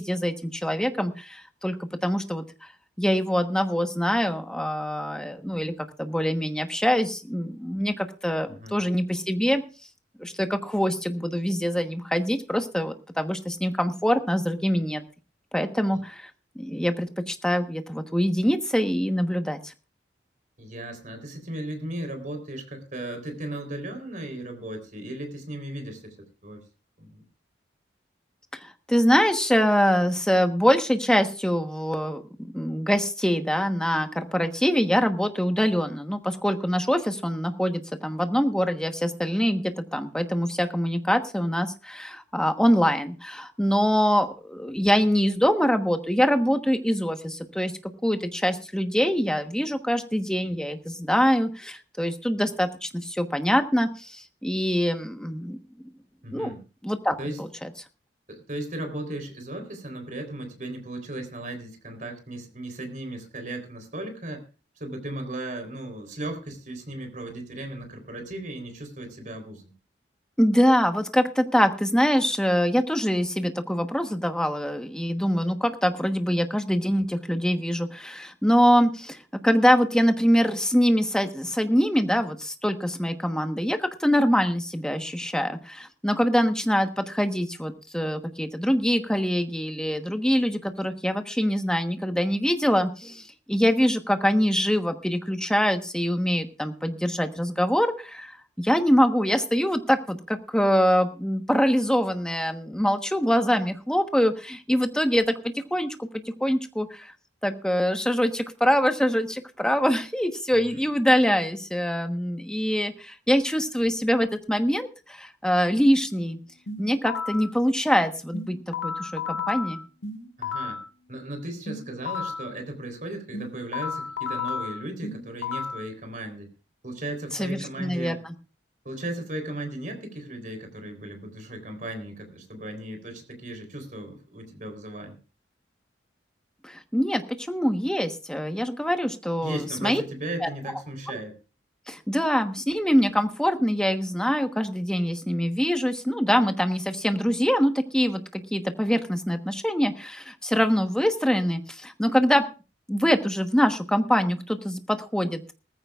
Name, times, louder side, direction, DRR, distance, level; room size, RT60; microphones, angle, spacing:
voice 1, 0.0-1.8 2.0-2.4 3.0-5.7 6.0-9.6 10.2-15.0 15.5-16.3 16.5-19.7 28.5-32.2 32.5-55.6 56.3-56.5 56.8-57.5 70.4-79.2 79.4-106.1 106.4-107.1 107.4-116.4 116.8-119.8 127.3-128.1 136.6-140.0 140.4-140.5 141.9-152.5 152.9-155.5, equal, 5° left, 7 dB, 1.1 m, -24 dB
voice 2, 8.5-8.8 15.9-16.0 20.6-26.2 26.4-26.6 27.0-27.2 56.2-56.6 57.2-57.4 58.3-64.4 64.8-69.7 110.7-110.8 120.4-120.8 121.1-126.5 126.8-128.2 128.8-135.2 139.4-141.3, right 1 dB, 45° right, 6 dB, 3.8 m, -36 dB
sound 1, 116.7-117.5 118.3-120.9 121.7-122.5 123.3-125.9, left 5 dB, 75° left, 1.6 m, -32 dB
19.0 x 14.5 x 2.4 m, 0.33 s
head